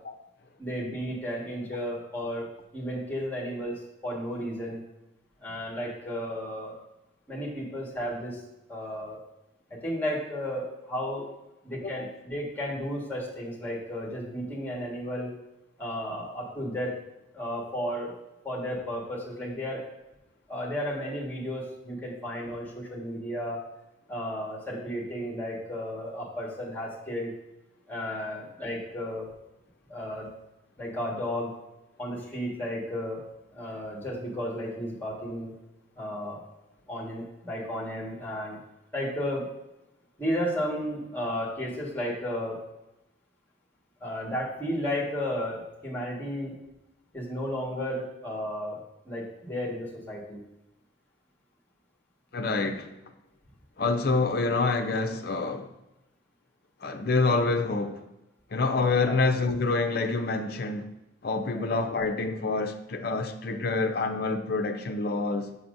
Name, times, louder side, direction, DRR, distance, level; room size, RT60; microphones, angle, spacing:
voice 1, 0.6-4.8 5.4-6.8 7.3-8.4 8.7-9.2 9.7-11.2 11.6-15.3 15.8-16.9 17.3-18.1 18.4-19.8 20.5-23.6 24.1-27.3 27.9-29.3 29.9-30.3 30.8-31.5 32.0-33.2 33.5-35.5 35.9-36.4 36.9-38.6 38.9-39.5 40.2-42.6 44.0-46.5 47.1-48.8 49.0-50.4 59.0-59.2 61.5-61.6, equal, 10° left, -3 dB, 1.5 m, -33 dB
voice 2, 52.3-52.9 53.8-55.7 56.8-58.0 58.5-60.9 61.2-65.6, left 3 dB, 55° left, 6 dB, 0.5 m, -27 dB
7.3 x 6.2 x 2.6 m, 0.93 s
head